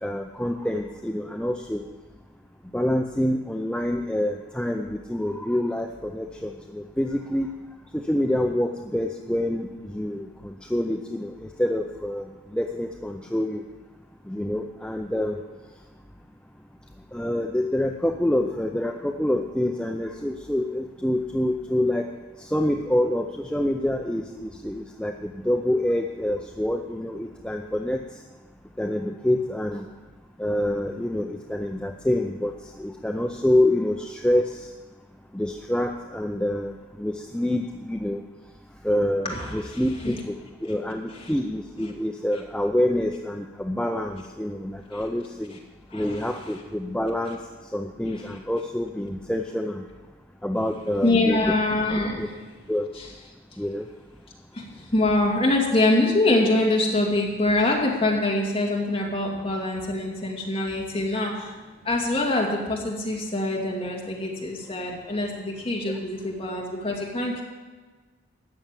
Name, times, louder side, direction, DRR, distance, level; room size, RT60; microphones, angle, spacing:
voice 1, 0.0-1.8 2.7-7.5 7.9-13.6 14.3-15.4 17.1-22.1 22.4-28.2 28.8-29.9 30.4-34.7 35.3-36.7 37.0-38.2 38.8-45.5 45.9-47.4 47.7-49.9 50.4-51.5 52.2-52.3 52.7-52.9 53.6-53.9 65.9-66.0, left 1 dB, 5° left, 4 dB, 0.5 m, -27 dB
voice 2, 39.7-40.2 41.2-41.3 44.9-45.0 45.9-46.3 51.0-52.3 53.0-53.1 54.5-61.5 61.8-67.4, left 2 dB, 30° left, -1 dB, 2.3 m, -24 dB
13.0 x 6.8 x 9.0 m, 1.3 s
head